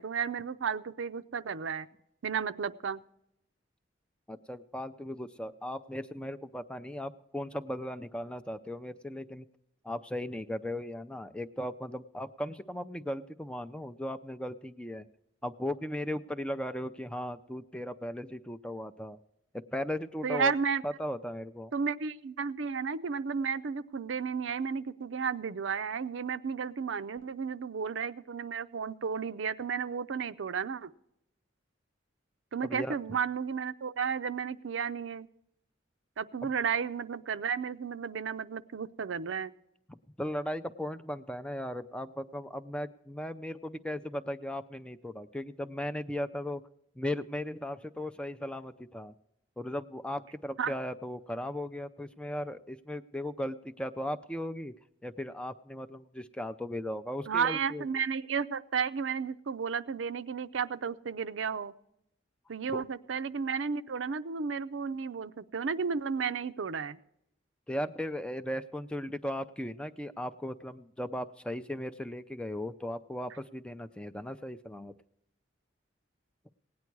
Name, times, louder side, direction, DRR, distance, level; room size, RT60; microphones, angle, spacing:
voice 1, 0.0-1.9 2.2-3.0 20.2-20.8 21.7-30.9 32.5-35.3 36.2-39.5 50.6-50.7 57.3-61.7 62.5-67.0, right 6 dB, 80° right, 13 dB, 0.5 m, -33 dB
voice 2, 4.3-9.5 9.8-15.1 15.4-19.2 19.7-20.5 20.8-21.7 32.6-33.0 36.4-36.5 39.9-46.6 47.0-49.1 49.6-54.7 55.0-57.9 62.7-62.8 67.7-74.9, left 1 dB, 5° left, 11 dB, 0.4 m, -37 dB
17.5 x 9.6 x 4.6 m, 0.80 s
head